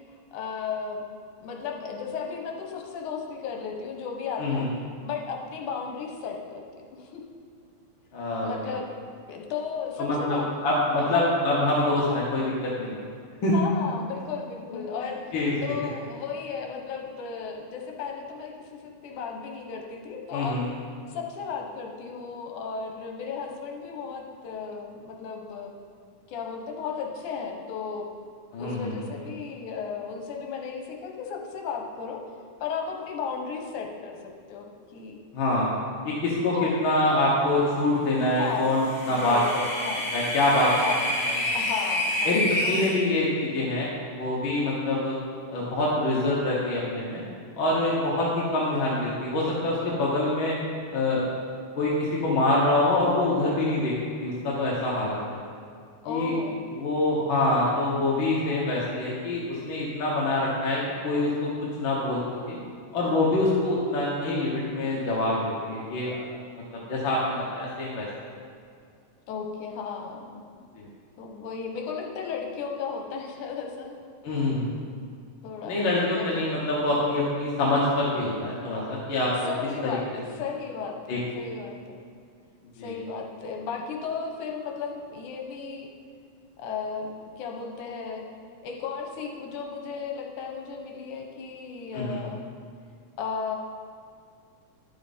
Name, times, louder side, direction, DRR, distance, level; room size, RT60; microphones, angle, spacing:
voice 1, 0.3-1.0 1.4-4.7 5.0-7.2 8.4-8.9 9.3-10.7 11.0-11.3 12.1-12.3 13.5-15.3 15.6-20.7 21.1-25.7 26.3-28.1 28.6-32.2 32.6-34.2 34.5-35.2 36.5-36.8 38.4-38.7 39.1-39.4 39.8-40.1 40.8-41.1 41.5-42.9 56.0-56.6 69.3-70.4 71.2-74.0 75.4-76.3 79.5-82.0 82.8-85.9 86.6-87.1 87.4-88.3 88.6-92.5 93.2-93.6, left 6 dB, 80° left, 2 dB, 2.4 m, -35 dB
voice 2, 8.1-8.7 10.0-13.0 13.4-13.5 14.7-14.8 15.3-15.5 20.3-20.7 28.5-29.0 35.3-35.7 36.0-39.4 40.1-40.7 41.3-41.4 42.2-45.1 45.5-47.2 47.6-50.5 50.9-51.2 51.8-51.9 52.2-53.9 54.2-55.4 56.1-56.3 56.8-61.5 61.8-62.2 62.5-62.6 62.9-66.2 66.5-66.6 66.9-68.3 70.8-70.9 74.2-74.7 75.6-79.5 81.1-81.2 82.8-82.9 91.9-92.2, left 2 dB, 50° left, -6 dB, 1.6 m, -25 dB
sound 1, 38.6-42.9, left 1 dB, 10° left, 1.4 m, -28 dB
11.5 x 7.0 x 4.2 m, 2.2 s
omnidirectional pair, 3.5 m